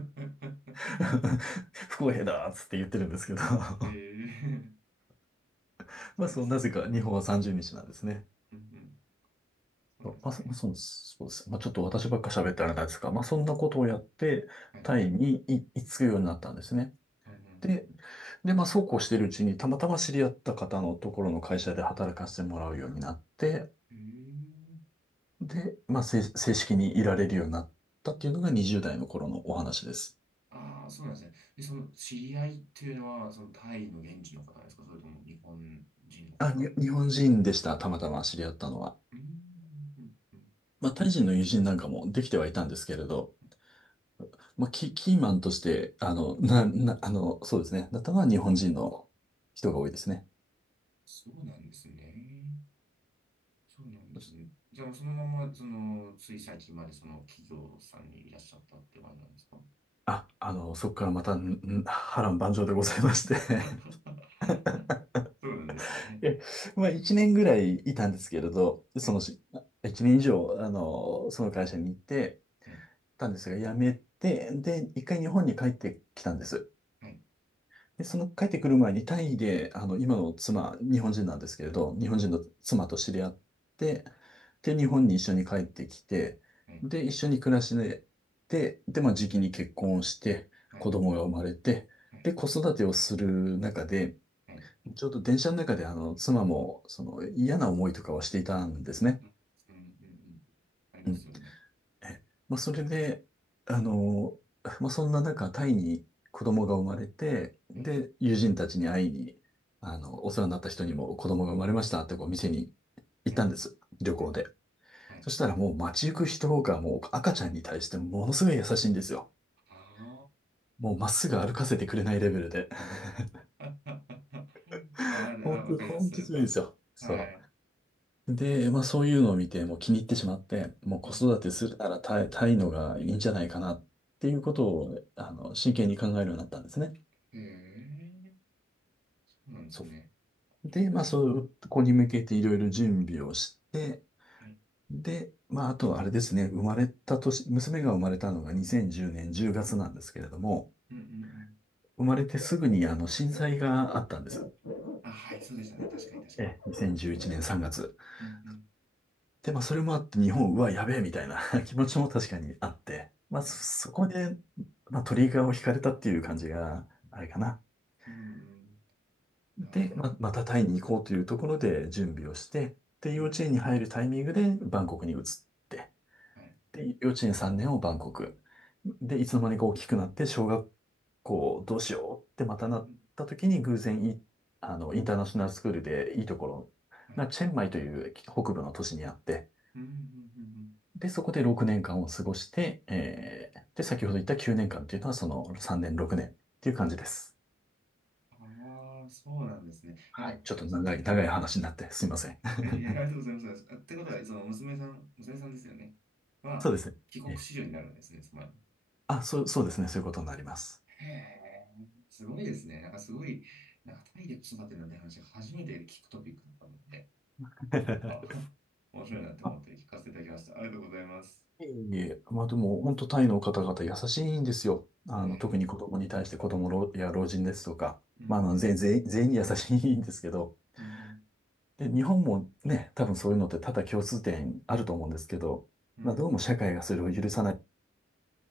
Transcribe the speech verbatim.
不公平だっつって言ってるんですけどえー、まあ、そう、なぜか日本はさんじゅうにちなんですね。うんうん、そうまあ、そですね。そうです。そうです。まあ、ちょっと私ばっか喋ってあれなんですが、まあ、そんなことをやって、はい。タイにい居つくようになったんですね。うんうんで、で、まあ、そうこうしているうちに、たまたま知り合った方のところの会社で働かせてもらうようになって、うん。うーん。で、まあ、正正式にいられるようになったっていうのがにじゅう代の頃のお話です。ああ、そうなんですね。で、その知り合いっていうのは、そのタイの現地の方ですか、それとも日本人のあ、に方。日本人でした、たまたま知り合ったのは。うーん。うんうんまあ、タイ人の友人なんかもできてはいたんですけれど、まあ、キ、キーマンとして、あの、な、な、あの、そうですね、だったのは日本人の人が多いですね。そうなんですね。そうなんですね。じゃあ、そのまま、その、つい最近までその企業さんにいらっしゃったって感じなんですか？ あ、あの、そこからまた、んん波乱万丈でございましてそうなんですね。え、まあ、一年ぐらいいたんですけれど、はい。そのし、一年以上、あの、その会社に行ってはい。たんですが、辞めて、で、一回日本に帰ってきたんです。はい。で、その帰ってくる前にタイで、あの、今の妻、日本人なんですけれど、日本人の妻と知り合って、で、日本に一緒に帰ってきて、はい。で、一緒に暮らしてで、で、まあ、時期に結婚して、はい。子供が生まれて、で、はい。子育てをする中で、はい。ちょうど電車の中で、あの、妻も、その、嫌な思いとかはしていたんですね。うん。うん。うん。ありうん。ますよね。え、まあ、それで、あの、まあ、そんな中、タイに子供が生まれて、はい。で、友人たちに会いに、あの、お世話になった人にも子供が生まれましたって、こう、店に行っはい。たんです。旅はい。行で。はい。そしたらもう街行く人がもう赤ちゃんに対してものすごい優しいんですよ。あもうまっすぐ歩かせてくれないレベルで。あ。あー、本当、わかります。本当すごいんですよ。そはい。う。で、まあそういうのを見て、もう気に入ってしまって、もう子はい。育てするならタイ、タイのがいいんじゃないかなっていうことを、あの、真剣に考えるようになったんですね。へえ、そうなんですそね。う。で、まあそう、ここに向けていろいろ準備をして、はい。で、まああとはあれですね、生まれた年、娘が生まれたのがにせんじゅうねんじゅうがつなんですけれども、うんうんうん。生まれてすぐにあの震災があったんです。あ、はい、そうでしたね。確かに確かに。え、にせんじゅういちねんさんがつ。うんうん。で、まあ、それもあって日本、うわ、やべえ、みたいな気持ちも確かにあって、まあ、そそこで、まあ、トリガーを引かれたっていう感じが、あれかな。うんうんうん。で、まあ、あまたタイに行こうというところで準備をして、で、幼稚園に入るタイミングでバンコクに移って、あ、はい。で、幼稚園さんねんをバンコク。で、いつの間にか大きくなって、小学校どうしようってまたなっうん。た時に偶然い、あの、インターナショナルスクールでいいところはい。がチェンマイという北部の都市にあって、うんうんうんで、そこでろくねんかんを過ごして、えー、で、先ほど言ったきゅうねんかんっていうのはそのさんねん、ろくねんっていう感じです。うん。ああ、そうなんですね。いや、はい。ちょっと長い、長い話になってすいません。いやいや、ありがとうございます。あってことは、その娘さん、娘さんですよね。は、そうですね。帰国え子女になるんですね、つまり。あ、そう、そうですね。そういうことになります。へえ、すごいですね。なんかすごい、なんかタイで子育てなんて話が初めて聞くトピックだったので、なんか面白いなって思って聞かせていただきました。ありがとうございます。いえいえ、まあでも、本当タイの方々優しいんですよ。あの、特に子供に対して子供老や老人ですとか、まあ、あの、うん全全全員に優しいんですけど、うんうんで、日本もね、多分そういうのって多々共通点あると思うんですけど、まあ、どううんも社会がそれを許さない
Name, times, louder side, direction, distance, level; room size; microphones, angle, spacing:
voice 1, 0.0-1.2 3.8-4.8 6.2-6.6 8.5-8.9 10.0-10.6 14.7-14.9 17.3-17.8 23.9-24.8 30.5-36.7 39.1-40.5 51.1-52.6 53.8-59.7 63.6-64.9 65.4-66.3 69.0-69.2 72.7-72.8 77.0-77.2 82.2-82.3 86.7-86.9 90.7-90.9 92.1-92.3 94.5-94.7 99.7-100.4 100.9-101.5 107.7-107.9 113.3-113.5 114.2-114.3 115.1-115.3 119.7-120.2 123.6-126.5 127.0-127.4 131.0-131.4 137.3-138.4 139.5-140.1 144.4-144.6 150.9-151.6 155.0-156.5 158.2-158.6 163.4-163.6 168.1-168.8 169.6-170.1 173.2-173.3 176.4-176.6 182.7-183.0 187.1-187.2 189.7-190.8 193.2-193.3 196.8-196.9 198.3-200.9 202.6-206.0 206.4-206.7 207.1-208.6 210.9-217.0 217.8-218.5 218.9-221.4 225.2-225.6 228.2-228.7 230.8-231.3 236.0-236.5, right 1 dB, 50° right, 0.8 m, -43 dB
voice 2, 0.8-3.9 5.9-8.2 10.0-15.6 15.9-16.9 17.6-23.7 25.4-27.6 28.0-30.1 36.4-38.9 40.8-43.3 44.2-44.3 44.6-49.0 49.6-50.2 60.1-63.7 64.5-64.8 65.8-69.4 69.8-72.3 73.2-74.0 74.2-76.6 78.0-83.3 83.8-84.0 84.6-86.3 86.8-88.0 88.5-90.4 90.8-91.8 92.2-94.1 94.9-99.2 101.1-101.2 102.0-102.2 102.5-103.2 103.7-104.3 104.6-106.0 106.3-109.3 109.8-112.7 113.3-113.7 114.0-114.5 114.9-119.2 120.8-123.4 125.0-126.7 127.1-127.2 128.3-133.8 134.2-137.0 139.7-139.8 140.7-144.0 144.9-150.6 152.0-154.4 156.4-158.3 159.4-163.1 163.3-164.6 164.9-166.8 167.1-167.5 168.0-168.1 169.6-172.7 173.0-175.4 175.7-175.9 176.7-178.3 178.8-180.6 181.2-182.8 183.2-184.2 184.6-186.6 186.9-189.4 190.9-193.5 193.8-196.3 196.6-197.2 200.1-202.8 206.6-206.8 209.1-210.7 217.4-218.1 221.6-227.9 228.3-230.5 230.9-231.1 231.8-235.6 236.0-237.5, equal, 5° left, 0.5 m, -29 dB
sound 1, 152.4-157.7, left 1 dB, 85° left, 1.0 m, -41 dB
2.8 x 2.6 x 3.9 m
head